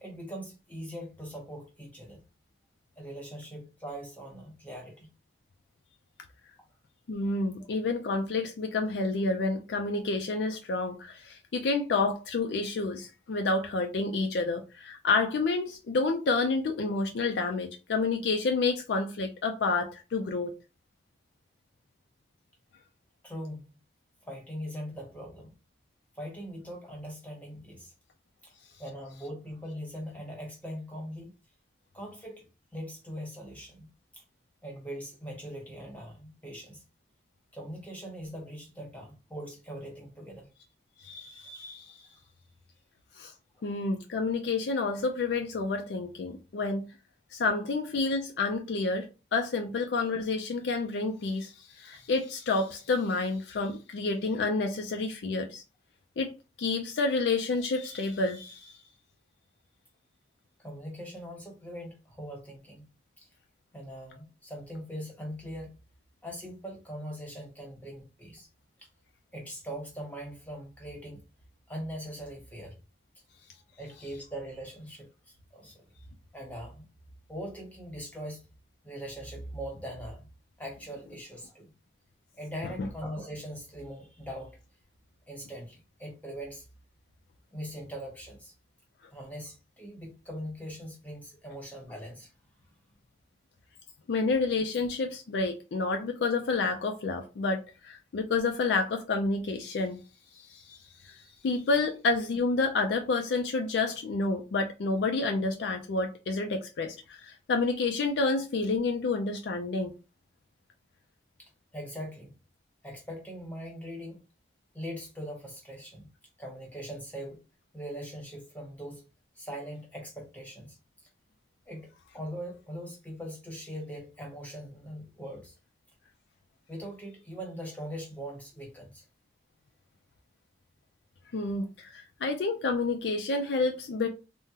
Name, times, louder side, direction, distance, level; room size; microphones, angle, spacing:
voice 1, 0.0-2.2 3.0-5.1 6.6-6.7 23.2-23.7 24.2-25.5 26.1-27.9 28.4-28.5 28.8-31.3 31.9-32.4 32.7-34.2 34.6-36.8 37.5-40.5 43.6-43.7 60.6-62.9 63.2-63.3 63.7-65.8 66.2-68.5 68.8-68.9 69.3-71.2 71.7-72.8 73.8-75.8 76.3-76.9 77.3-78.5 78.8-80.3 80.6-81.7 82.4-84.6 85.3-86.6 87.5-88.5 89.1-92.3 111.4-112.3 112.8-114.2 114.7-116.1 116.4-117.4 117.7-119.0 119.3-120.8 121.7-125.5 126.7-129.0, equal, 10° left, 0.9 m, -41 dB
voice 2, 7.1-20.5 41.0-42.0 43.2-43.3 43.6-46.9 47.3-55.6 56.2-56.3 56.6-58.8 82.8-82.9 94.1-100.0 100.5-100.8 101.0-109.9 131.3-134.1, left 3 dB, 80° left, 0.4 m, -29 dB
3.6 x 2.1 x 2.7 m
head